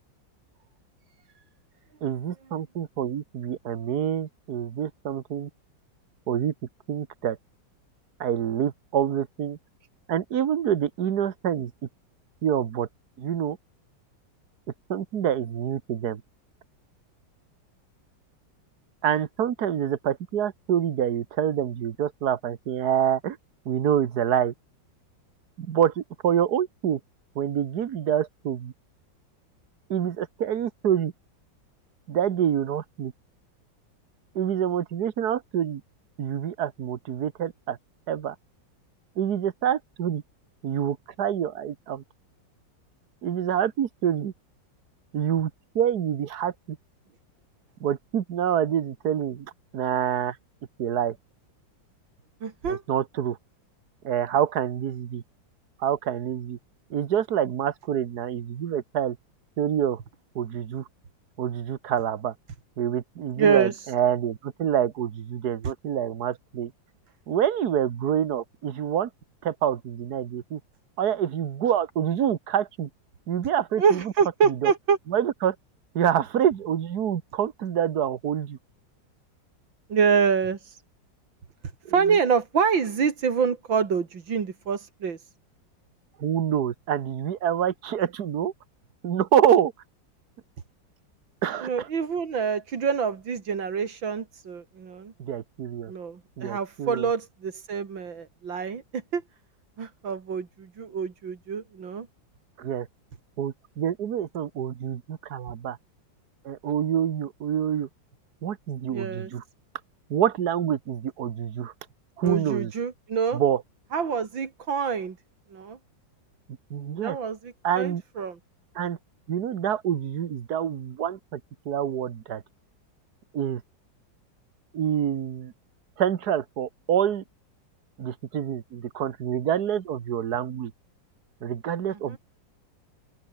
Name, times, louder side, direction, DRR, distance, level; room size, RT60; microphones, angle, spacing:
voice 1, 2.0-5.5 6.3-6.5 6.9-7.4 8.2-9.6 10.1-11.7 12.4-12.9 13.2-13.6 14.9-16.2 19.0-23.4 23.6-24.5 25.6-27.0 27.3-28.7 29.9-31.1 32.1-33.1 34.3-35.8 36.2-37.8 38.1-38.3 39.2-40.2 40.6-42.0 43.2-44.3 45.1-46.8 47.8-50.4 50.8-51.2 52.7-53.4 54.0-55.2 55.8-56.6 56.9-59.2 59.6-60.0 60.3-60.8 61.4-62.3 62.8-66.7 67.3-69.1 69.4-70.6 71.0-72.9 73.3-74.1 74.5-74.7 75.1-75.6 75.9-78.6 81.8-82.2 86.2-88.5 89.0-89.7 91.4-91.9 95.2-95.9 96.4-97.1 102.6-102.9 103.4-105.8 106.4-107.9 108.4-109.4 110.1-111.7 112.2-112.7 113.3-113.6 116.7-117.2 117.6-118.0 118.7-119.0 119.3-121.4 121.6-122.4 123.3-123.6 124.7-125.5 126.0-127.2 128.0-130.7 131.4-132.2, right 9 dB, 60° right, 1.7 m, -26 dB
voice 2, 52.4-52.8 63.4-63.9 73.8-75.0 79.9-80.8 81.9-85.3 91.6-95.1 95.9-99.2 99.8-102.1 108.9-109.3 112.2-113.4 113.9-115.2 115.5-115.8 117.0-118.4 132.1-132.2, right 6 dB, 80° right, 3.1 m, -26 dB
open air
omnidirectional pair, 2.1 m